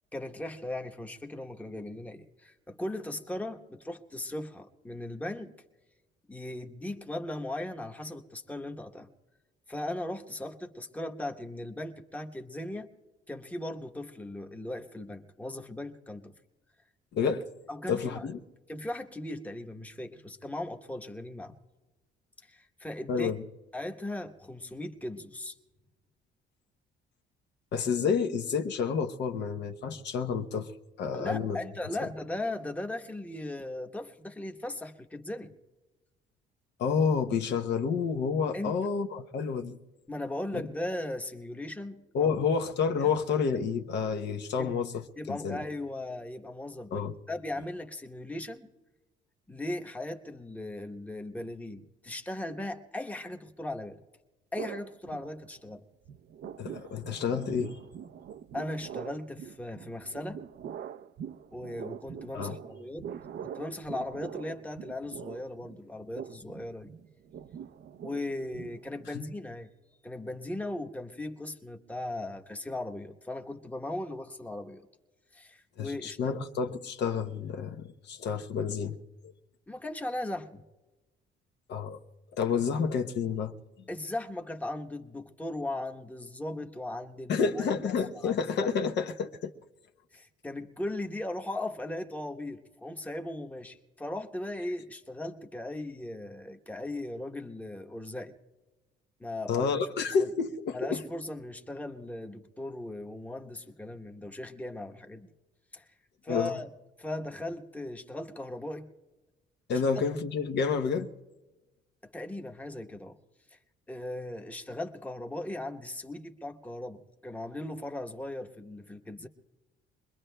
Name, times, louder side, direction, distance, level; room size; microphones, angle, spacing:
voice 1, 0.1-5.5 6.3-9.1 9.7-12.9 13.3-16.3 17.7-18.3 18.7-21.5 22.4-23.3 23.7-25.6 31.1-35.5 38.5-38.7 40.1-42.3 43.0-43.1 44.6-44.7 45.2-48.7 49.5-54.0 54.5-55.8 58.5-60.4 61.5-63.1 63.4-66.9 68.0-69.7 70.0-74.8 75.3-76.4 79.7-80.6 83.9-87.7 88.2-88.4 90.1-98.3 99.2-99.7 100.2-100.3 100.7-105.3 105.7-105.9 106.2-106.7 107.0-108.9 112.1-113.2 113.5-113.6 113.9-119.3, left 1 dB, 5° left, 1.0 m, -38 dB
voice 2, 17.1-17.5 17.9-18.4 23.1-23.4 27.7-30.7 31.0-31.6 32.0-32.1 36.8-39.8 40.5-40.6 42.1-45.6 46.9-47.1 56.6-57.8 62.3-62.6 69.1-69.2 75.8-79.0 81.7-82.0 82.3-83.5 87.3-89.5 99.5-101.0 106.3-106.6 109.7-111.1, left 6 dB, 60° left, 0.9 m, -29 dB
sound 1, 54.5-55.8 56.1-69.2, right 8 dB, 60° right, 0.6 m, -43 dB
26.0 x 21.5 x 2.2 m
cardioid pair, 110°, 20 cm